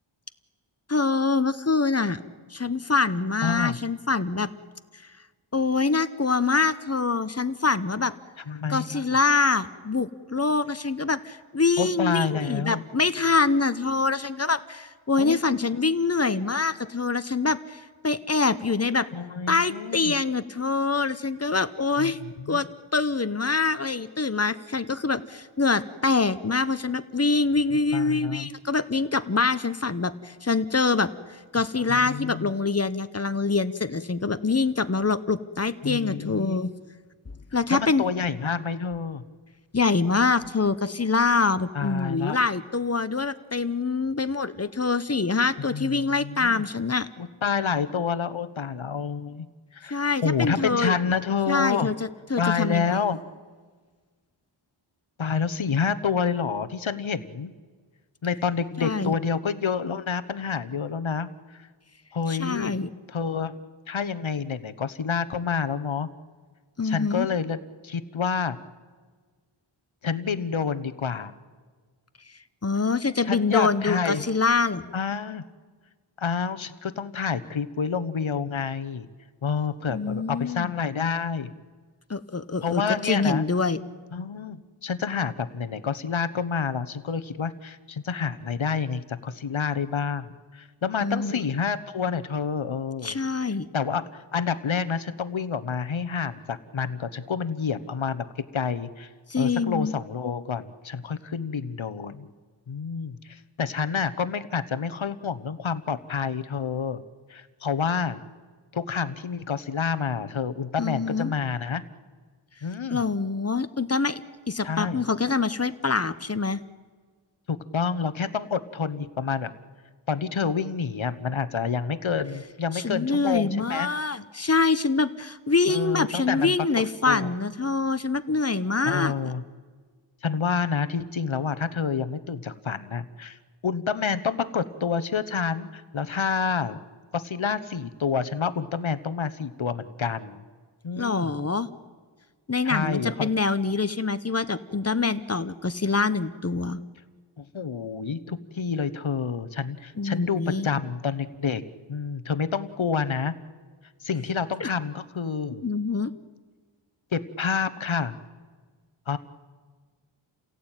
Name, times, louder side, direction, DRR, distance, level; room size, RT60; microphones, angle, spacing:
voice 1, 0.9-2.2 2.5-4.5 5.5-8.1 8.7-19.0 19.5-22.2 22.5-31.1 31.5-36.7 37.5-38.0 39.7-47.1 49.9-51.2 51.5-53.0 58.8-59.1 62.3-62.9 66.8-67.3 72.6-74.9 79.9-80.7 82.1-83.8 91.0-91.5 93.0-93.7 99.3-99.9 110.8-111.3 112.9-116.6 122.7-129.3 141.0-141.7 142.5-146.8 150.0-150.7 154.6-154.7 155.6-156.1, left 4 dB, 30° left, 13 dB, 1.0 m, -25 dB
voice 2, 3.4-3.8 8.5-9.0 11.8-12.8 15.2-15.4 19.1-20.1 22.0-22.6 27.7-28.5 31.9-32.5 35.8-36.7 37.7-39.2 41.7-42.4 45.7-46.6 47.2-49.5 49.7-51.9 52.4-53.2 55.2-57.5 58.2-61.7 62.1-62.8 63.1-63.6 63.9-66.1 66.8-67.6 67.8-68.6 70.0-71.3 73.2-74.3 74.9-75.4 76.2-79.1 79.4-81.5 82.6-83.4 84.1-93.2 93.7-99.1 99.4-102.3 102.7-107.0 107.3-108.2 108.7-111.8 112.6-113.1 114.6-115.0 117.5-119.5 120.1-123.9 125.7-127.3 128.9-129.4 130.2-133.4 133.6-136.8 137.1-140.4 140.8-141.4 142.6-143.3 147.4-151.6 151.9-153.3 154.0-155.6 157.1-158.1 159.1-159.2, left 6 dB, 70° left, 12 dB, 1.2 m, -28 dB
29.5 x 16.5 x 9.0 m, 1.5 s
wide cardioid pair, 75°, 49 cm